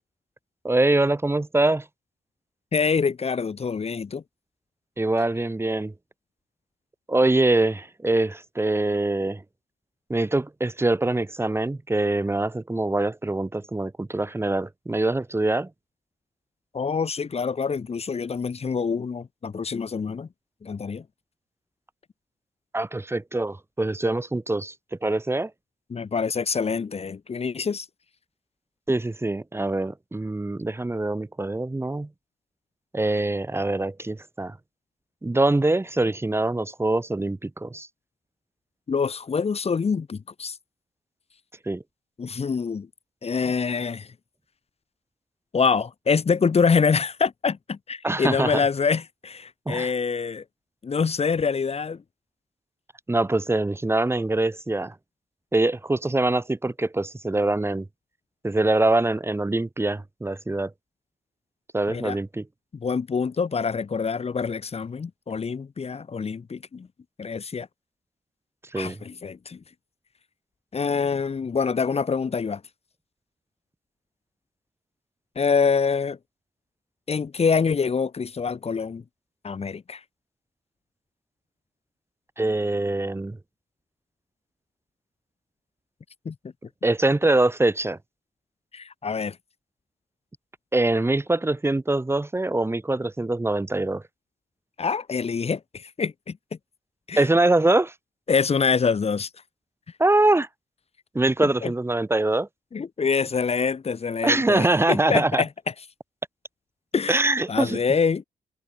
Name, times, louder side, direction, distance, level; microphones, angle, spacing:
voice 1, 0.6-1.8 5.0-5.9 7.1-9.4 10.1-15.7 22.7-24.7 25.0-25.5 28.9-32.1 32.9-34.6 35.2-37.9 41.7-41.8 48.0-48.6 49.7-49.9 53.1-54.9 55.5-57.8 58.4-60.7 61.7-62.4 68.7-69.0 82.4-83.4 86.8-88.0 90.7-94.0 97.2-97.9 100.0-100.5 101.1-102.5 104.2-105.4 107.1-107.8, right 2 dB, 15° right, 2.3 m, -23 dB
voice 2, 2.7-4.2 16.7-20.3 20.6-21.0 25.9-27.9 38.9-40.6 42.2-42.9 43.2-44.1 45.5-50.4 50.8-52.0 61.9-62.2 62.7-66.9 67.2-67.7 68.8-69.6 70.7-72.6 75.4-76.2 77.1-79.0 79.4-80.0 86.3-86.4 88.7-89.4 94.8-96.4 97.1-97.3 98.3-99.3 101.4-101.7 102.7-105.5 106.9-107.2 107.5-108.2, left 5 dB, 40° left, 2.2 m, -25 dB
cardioid pair, 100°, 16 cm